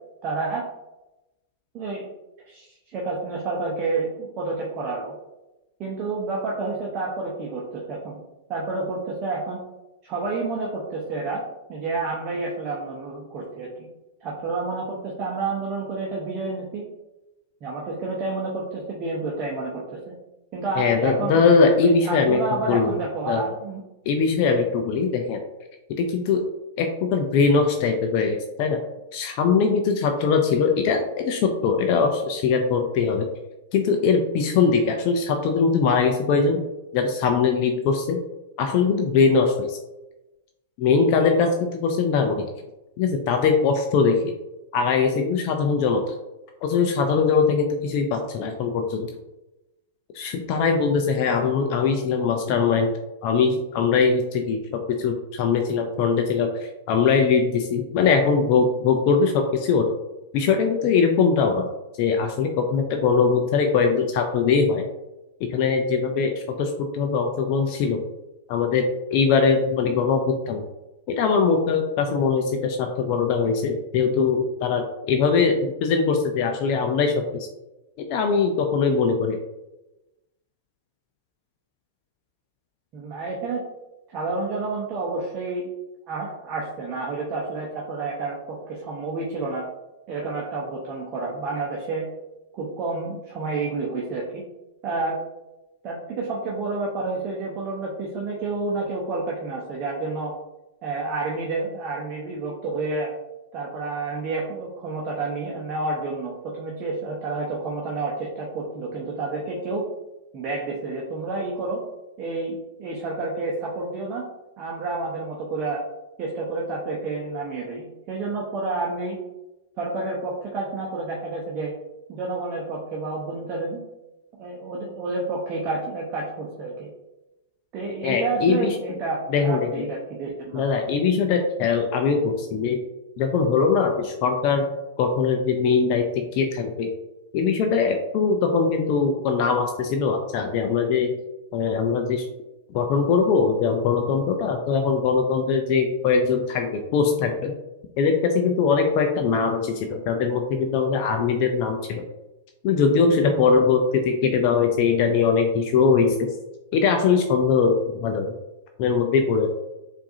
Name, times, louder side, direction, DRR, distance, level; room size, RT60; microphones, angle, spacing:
voice 1, 0.2-0.6 1.7-2.1 2.5-5.1 5.8-8.2 8.5-9.6 10.0-11.4 11.7-13.9 14.2-16.8 17.6-20.1 20.5-21.4 21.8-23.8 82.9-83.6 84.1-85.7 86.1-89.6 90.1-92.0 92.5-94.4 94.8-95.2 95.8-100.3 100.8-103.1 103.5-109.8 110.3-111.8 112.2-114.2 114.6-115.8 116.2-119.2 119.8-121.7 122.1-123.8 124.4-126.9 127.7-130.6, right 3 dB, 35° right, -3 dB, 0.8 m, -29 dB
voice 2, 20.8-23.0 23.3-23.4 24.1-25.4 26.0-26.4 26.8-28.8 29.1-33.3 33.7-36.6 36.9-38.2 38.6-39.8 40.8-42.5 43.0-44.3 44.7-46.1 46.6-49.1 50.1-52.9 53.2-54.6 55.0-59.8 60.3-61.7 62.0-64.8 65.5-68.0 68.5-68.8 69.1-70.6 71.1-77.3 78.1-79.4 128.0-128.8 129.3-129.7 130.5-132.8 133.2-134.7 135.0-136.9 137.3-141.1 141.5-142.3 142.7-147.5 148.0-152.0 152.6-156.3 156.7-158.3 158.8-159.5, left 5 dB, 45° left, 4 dB, 0.4 m, -21 dB
4.6 x 2.6 x 2.7 m, 0.98 s
figure-of-eight pair, 100°, 0 cm